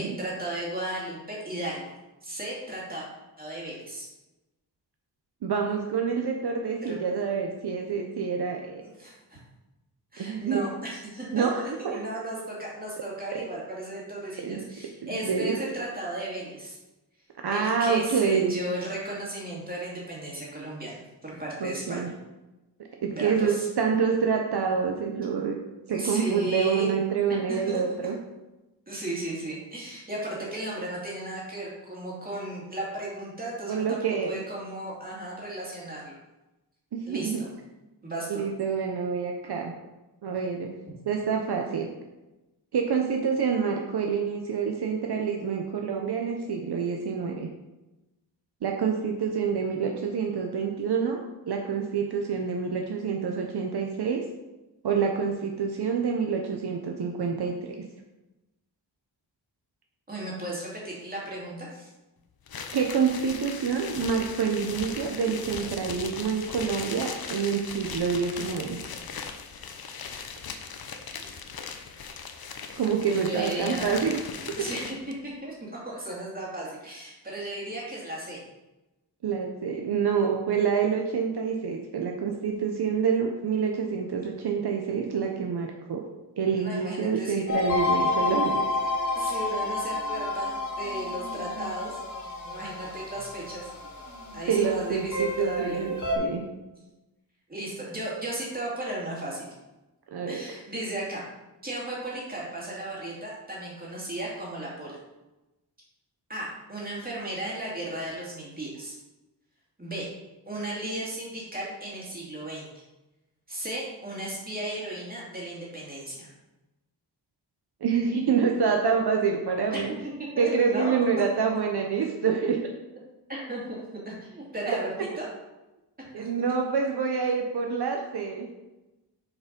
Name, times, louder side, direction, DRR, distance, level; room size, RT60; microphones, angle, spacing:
voice 1, 0.0-1.8 2.2-3.1 3.4-4.1 6.8-7.0 8.8-9.4 10.1-16.8 17.5-22.0 23.1-23.7 25.9-26.9 27.5-27.8 28.9-34.0 34.2-36.1 37.0-37.5 38.0-38.4 60.1-61.9 73.1-74.0 74.6-78.4 86.5-87.4 89.1-92.0 92.5-93.7 94.3-95.8 97.5-99.5 100.3-101.3 101.6-105.0 106.3-109.0 109.8-110.1 110.5-112.7 113.5-116.3 119.7-119.8 120.4-120.9 123.3-124.9 125.2-125.3 126.0-126.3, right 1 dB, 20° right, -5 dB, 2.3 m, -35 dB
voice 2, 5.4-8.8 10.2-10.6 11.3-12.0 13.3-13.4 14.4-14.6 15.0-15.5 17.4-18.5 21.6-22.1 23.0-25.5 25.9-28.1 33.7-34.4 36.9-37.4 38.3-39.7 40.2-40.7 41.0-41.9 42.7-47.5 48.6-54.2 54.8-57.8 62.7-68.8 72.7-74.2 74.6-74.7 79.2-86.0 86.4-88.6 94.5-96.4 100.1-100.6 117.8-119.9 120.4-122.6 124.7-124.8 126.1-128.5, right 6 dB, 65° right, 2 dB, 0.8 m, -27 dB
sound 1, 62.5-75.1, left 6 dB, 60° left, 0.8 m, -39 dB
sound 2, 87.5-96.2, left 2 dB, 45° left, 2.1 m, -30 dB
6.8 x 5.0 x 5.2 m, 1.0 s
wide cardioid pair, 175°, 42 cm